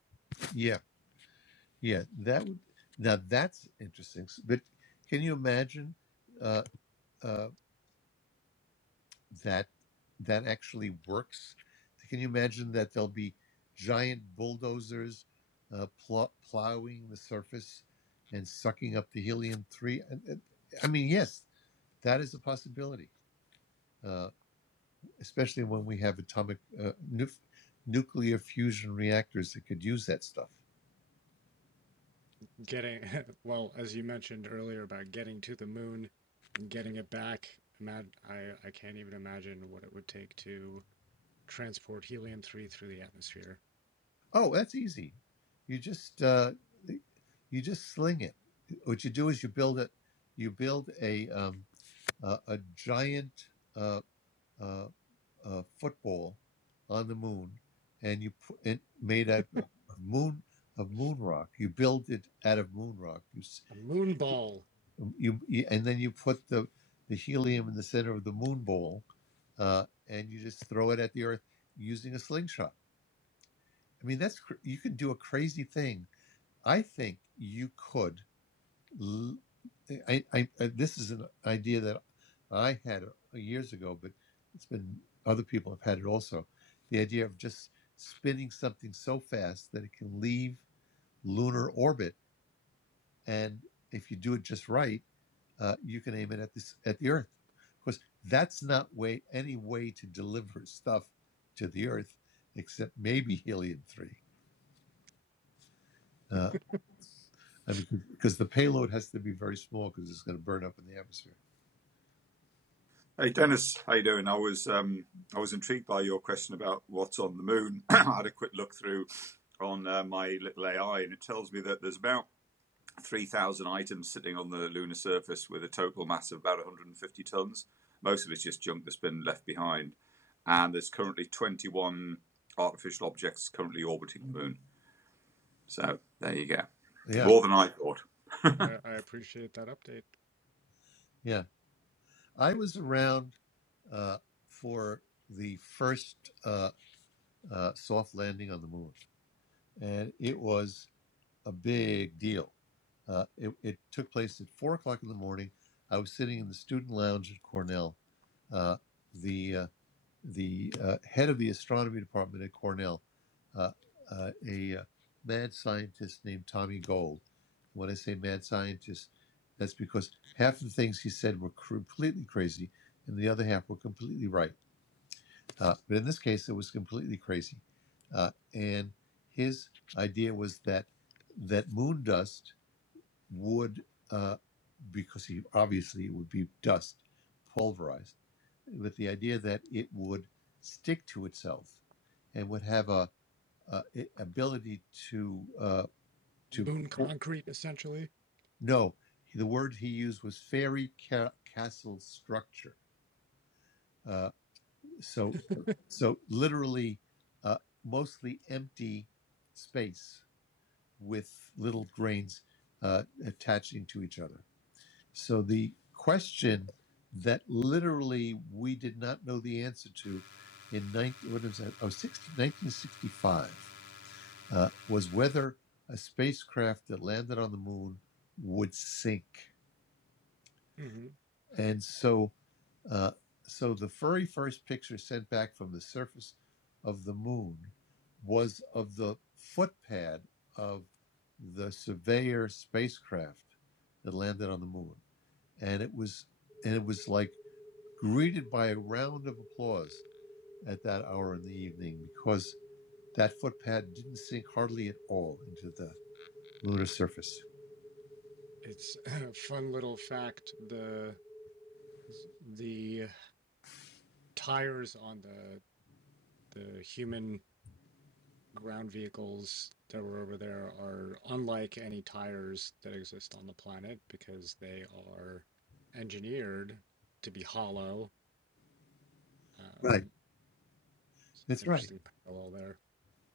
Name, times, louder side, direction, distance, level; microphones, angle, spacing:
voice 1, 0.3-0.8 1.8-2.6 3.0-4.6 5.1-5.9 6.3-6.7 7.2-7.6 9.3-9.6 10.2-11.5 12.1-13.3 13.8-15.2 15.7-17.8 18.3-20.4 20.7-21.4 22.0-23.1 24.0-24.3 25.0-27.3 27.9-30.5 44.3-45.1 45.7-47.0 47.5-48.3 48.7-49.9 50.4-51.6 52.0-53.3 53.8-54.0 54.6-54.9 55.4-56.3 56.9-57.6 58.0-59.4 60.0-60.4 60.8-63.6 65.0-66.7 67.1-69.0 69.6-71.4 71.8-72.7 74.0-76.1 76.6-78.2 78.9-79.4 79.9-82.0 82.5-84.1 84.7-86.4 86.9-87.7 88.0-90.6 91.2-92.1 93.3-93.6 93.9-95.0 95.6-97.3 97.9-98.0 98.2-101.0 101.6-102.1 102.6-104.1 106.3-106.5 107.7-111.3 137.1-137.3 141.2-141.5 142.4-143.3 143.9-144.2 144.6-145.0 145.3-146.1 146.4-146.7 147.4-148.9 149.8-150.9 151.5-152.5 153.1-155.5 155.9-157.9 158.5-158.8 159.1-159.7 160.2-163.0 163.5-164.8 165.2-167.2 167.7-169.1 169.6-170.1 170.4-172.7 173.1-174.5 175.3-177.6 178.1-178.9 179.4-180.8 181.3-182.4 183.3-183.8 184.1-184.4 184.8-186.9 187.5-188.0 188.7-190.2 190.6-191.6 192.3-193.1 193.7-195.9 196.5-196.7 197.0-197.1 198.6-198.9 199.3-202.7 204.0-204.3 204.8-205.3 206.0-207.0 207.4-207.6 207.8-209.0 209.6-210.2 211.0-211.2 211.6-212.4 212.8-214.4 215.2-216.7 217.1-220.2 220.7-223.6 224.1-225.5 225.9-228.0 228.4-229.5 231.5-232.3 232.8-233.2 233.4-236.3 236.8-237.7 238.2-239.2 239.4-240.2 240.6-240.8 241.4-243.3 244.0-244.9 245.6-246.2 246.6-247.3 248.0-250.0 250.6-252.5 253.1-255.9 256.2-256.3 256.6-257.4 263.6-264.0 279.8-280.0 281.5-281.9, left 4 dB, 60° left, 0.5 m, -34 dB
voice 2, 32.6-36.1 36.6-40.8 41.5-43.6 61.0-61.1 63.7-64.6 107.7-107.8 138.6-140.0 196.5-198.1 205.3-205.8 230.8-231.2 258.6-261.2 262.1-263.3 264.4-265.6 266.6-267.4 268.5-275.4 275.9-276.8 277.2-278.1 279.5-279.9 281.3-281.4 281.7-282.0 282.3-282.8, right 2 dB, 55° right, 1.9 m, -41 dB
voice 3, 113.2-115.0 115.3-119.3 119.6-122.2 123.0-127.6 128.0-129.9 130.5-132.2 132.6-134.6 135.7-136.7 137.0-138.0 138.3-138.7, right 2 dB, 15° right, 0.5 m, -32 dB
sound 1, 220.0-225.5, left 6 dB, 80° left, 4.5 m, -52 dB
sound 2, 246.5-262.4, equal, 5° left, 5.0 m, -54 dB
head